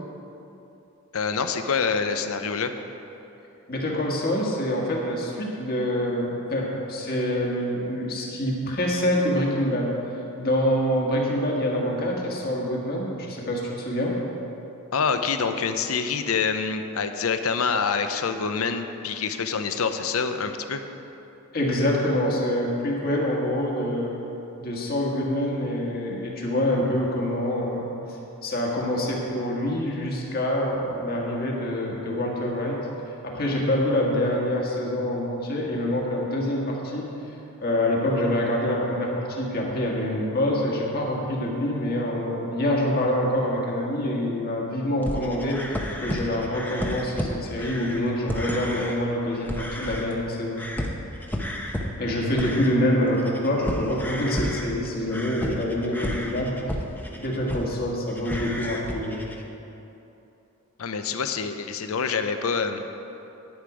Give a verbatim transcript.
Euh, non, c'est quoi le, le scénario là? Better Call Saul, c'est en fait la suite de... enfin, c'est le- ce qui précède Breaking Bad. Dans Breaking Bad, il y a l'avocat qui est Saul Goodman, je sais pas si tu te souviens. Ah, ok, donc une série de hum, avec- directement avec Saul Goodman puis qui explique son histoire, c'est ça, un petit peu? Exactement, c'est un prequel en gros de, de Saul Goodman et, et tu vois un peu comment euh, ça a commencé pour lui jusqu'à l'arrivée de, de Walter White. Après, j'ai pas vu la dernière saison en entier, il me manque la deuxième partie. Euh, à l'époque, j'avais regardé la première partie, puis après il y avait eu une pause et j'ai pas repris depuis. Mais euh, hier, j'en parlais encore avec un ami et il m'a vivement recommandé que je la recommence cette série ou du moins je regarde vraiment la deuxième partie de la dernière saison. Et je fais du coup de même euh, pour toi, je te recommande cette série si jamais tu as aimé Breaking Bad. Better Call Saul, ça vaut beaucoup à regarder. Ah, mais tu vois, c'est c'est drôle, j'avais pas. euh,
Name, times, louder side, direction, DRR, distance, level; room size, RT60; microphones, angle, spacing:
voice 1, 1.1-2.7 14.9-20.8 60.8-62.8, left 5 dB, 70° left, 8 dB, 0.7 m, -26 dB
voice 2, 3.7-14.2 21.5-24.1 24.6-27.9 28.4-32.8 33.2-37.2 37.6-50.6 52.0-56.6 57.1-59.2, left 1 dB, 45° left, -2 dB, 1.7 m, -26 dB
sound 1, 45.0-49.0 49.3-50.3 50.6-57.8 58.1-59.5, equal, 10° left, 0.8 m, -32 dB
10.5 x 9.4 x 4.9 m, 3.0 s
head